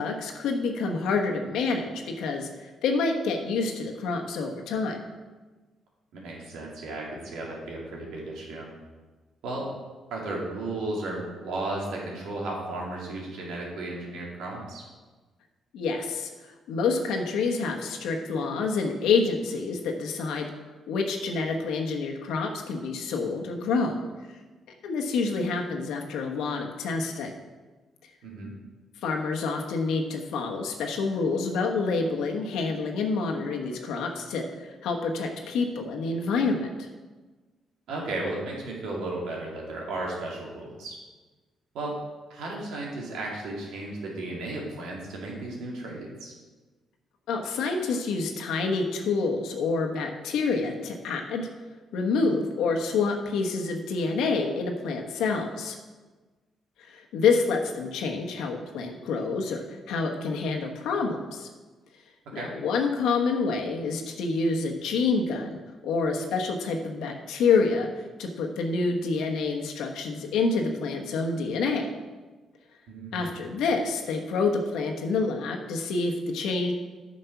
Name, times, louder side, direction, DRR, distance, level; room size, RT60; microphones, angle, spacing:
voice 1, 0.0-2.5 2.8-5.1 15.7-16.3 16.7-20.5 20.9-24.0 24.8-27.4 29.0-34.4 34.8-36.9 47.3-51.5 51.9-55.8 56.9-61.5 62.3-65.6 65.8-67.9 68.2-71.9 73.1-76.7, left 4 dB, 85° left, 2 dB, 1.2 m, -27 dB
voice 2, 6.1-8.7 9.4-9.7 10.1-14.8 28.2-28.5 37.9-41.0 41.7-42.0 42.3-46.3 62.3-62.5 72.9-73.3, right 2 dB, 85° right, -2 dB, 2.5 m, -34 dB
9.2 x 5.4 x 5.8 m, 1.3 s
cardioid pair, 90°, 0 cm